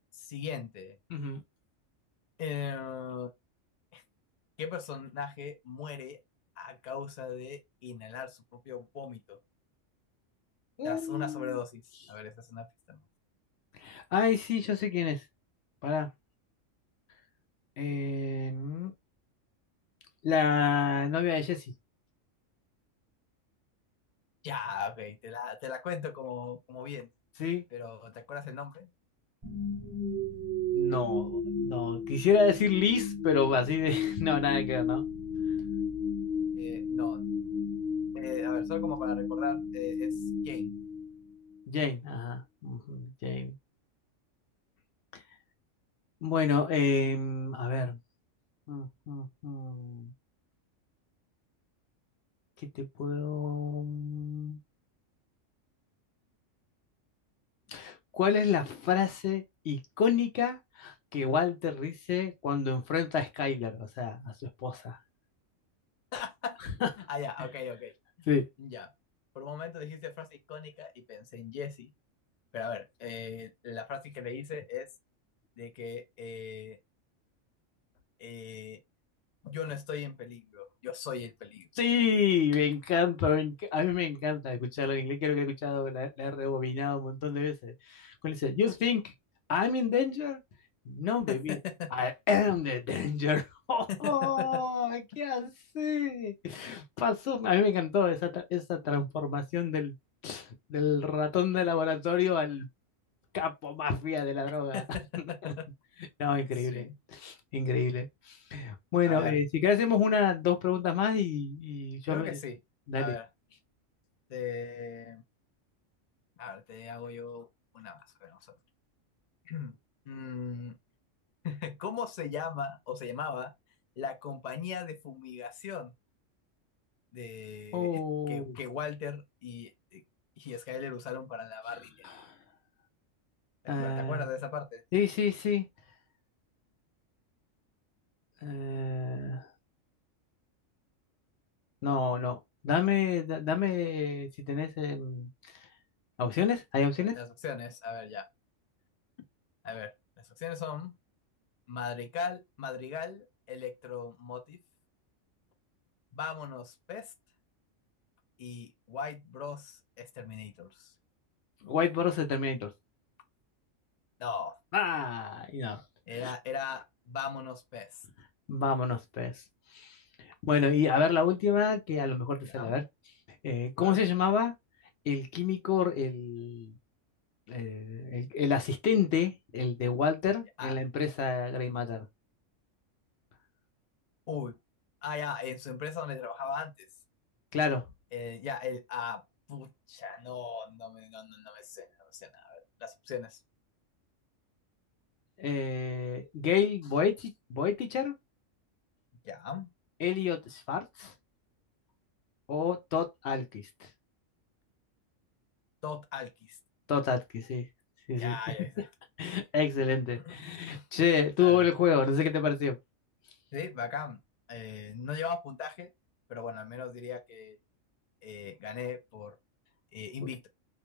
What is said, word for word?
Siguiente. Uh-huh. Eh, ¿qué personaje muere a causa de inhalar su propio vómito? Tras una sobredosis. A ver, esta es una pista. Ay, sí, yo sé quién es. Pará. Eh, la novia de Jesse. Ya, ok, te la, te la cuento como, como bien. Sí. Pero, ¿te acuerdas el nombre? No, no. Quisiera decir Liz, pero así de... No, nada que ver, ¿no? Eh, no. Eh, a ver, solo como para recordar, eh, es Jane. Jane, ajá. Jane. Bueno, eh, a ver. ¿Qué te puedo...? ¿Cuál es la frase icónica que Walter dice cuando enfrenta a Skyler, o sea, a su esposa? Ah, ya, ok, ok. Sí. Ya. Por un momento dijiste frase icónica y pensé en Jesse. Pero a ver, eh, la frase que le hice es de que eh, eh, yo no estoy en peligro, yo soy el peligro. Sí, me encanta, me enc a mí me encanta escucharlo en inglés, creo que he escuchado, la, la he rebobinado un montón de veces. Cuando dice, you think I'm in danger? No, baby, I am the danger. Oh, ¿qué hace? Pasó, a mí me encantó esa, esa transformación del, del ratón de laboratorio al capo mafia de la droga. No, increíble, sí. Increíble. Bueno, eh, si querés hacemos una, dos preguntas más y, y yo... Creo me... que sí. Dale. A ver, te... a ver, te hago yo una más. A ver, vamos a ver. ¿Cómo se llama o se llamaba la compañía de fumigación de oh. que, que Walter y, y Skyler usaron para lavar dinero? ¿Te, uh, ¿Te acuerdas de esa parte? Sí, sí, sí. Uh, no, no. Dame, da, dame si tenés eh, opciones. ¿Hay opciones? Las opciones, a ver, ya. A ver, las opciones son Madrigal, Madrigal, Electromotive, Vámonos Pest y White Bros. Exterminators. White Bros. Exterminators. No. Ah, no. Era, era Vámonos Pest. Vámonos Pest. Bueno, y a ver la última, que a lo mejor te sale. A ver. Eh, ¿Cómo se llamaba el químico, el, el, el, el asistente, el de Walter, ah. en la empresa Grey Matter? Uy. Ah, ya, en su empresa donde trabajaba antes. Claro. Eh, ya, el... Ah, pucha, no, no me, no, no, no me sé, no me sé nada. A ver, las opciones. Eh, Gail Boetticher, ya. Elliot Schwartz o Todd Alquist. Todd Alquist. Todd Alquist, sí. sí, ya, sí. Ya. Excelente. Che, estuvo bueno el juego, no sé qué te pareció. Sí, bacán. Eh, no llevamos puntaje, pero bueno, al menos diría que eh, gané por eh, invicto.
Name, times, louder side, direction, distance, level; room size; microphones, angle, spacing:
voice 1, 0.1-1.0 2.4-3.3 3.9-4.0 4.6-6.2 6.6-9.4 10.8-11.8 12.1-13.0 24.4-27.1 27.7-28.9 36.6-37.3 38.1-40.1 40.4-40.7 66.1-66.6 67.0-67.9 68.6-68.9 69.3-71.9 72.5-74.9 75.6-76.8 78.2-78.8 79.4-81.7 91.3-91.9 92.3-92.6 93.9-94.6 95.3-95.5 104.7-105.7 106.6-106.9 109.1-109.4 112.1-112.6 113.0-113.3 114.3-115.2 116.4-117.5 117.7-118.5 119.5-119.8 120.1-120.8 121.4-123.5 124.0-125.9 127.1-128.0 128.3-130.0 130.4-132.1 133.6-134.8 147.0-148.3 149.6-149.9 150.2-150.9 151.7-154.6 156.1-157.1 158.4-160.9 164.2-164.6 166.1-167.9 172.4-172.7 173.8-174.0 180.6-180.7 184.3-184.6 185.0-186.7 188.1-189.2 189.5-193.4 199.2-199.7 205.8-206.6 208.2-208.9 210.1-210.3 210.7-210.8 211.4-211.7 213.5-214.2 214.5-215.9 216.3-217.6 218.2-219.4 219.9-220.5, left 7 dB, 80° left, 0.3 m, -39 dB
voice 2, 1.1-1.4 10.8-11.6 13.8-15.2 15.8-16.1 17.8-18.9 20.2-21.7 27.4-27.6 30.7-35.0 41.7-43.5 45.1-45.2 46.2-48.0 48.7-50.1 52.7-54.6 57.7-64.3 64.6-65.0 66.8-66.9 68.3-68.4 81.8-89.1 89.5-90.4 90.9-91.6 91.9-99.9 100.2-102.7 103.3-104.8 105.4-105.5 106.2-106.9 107.1-112.4 112.9-113.2 127.7-128.5 132.0-132.3 133.7-134.2 134.9-135.6 138.4-139.5 141.8-142.4 142.6-145.3 146.2-147.2 161.6-162.7 164.7-165.8 166.1-166.3 168.5-169.4 169.7-172.8 173.4-174.5 175.1-176.7 177.5-182.1 187.5-187.8 195.4-198.1 200.0-201.1 202.5-203.7 206.9-207.7 208.1-208.4 209.2-212.8, left 6 dB, 65° left, 0.8 m, -29 dB
sound 1, 29.4-41.6, left 4 dB, 25° right, 0.7 m, -33 dB
2.5 x 2.2 x 3.0 m
omnidirectional pair, 1.3 m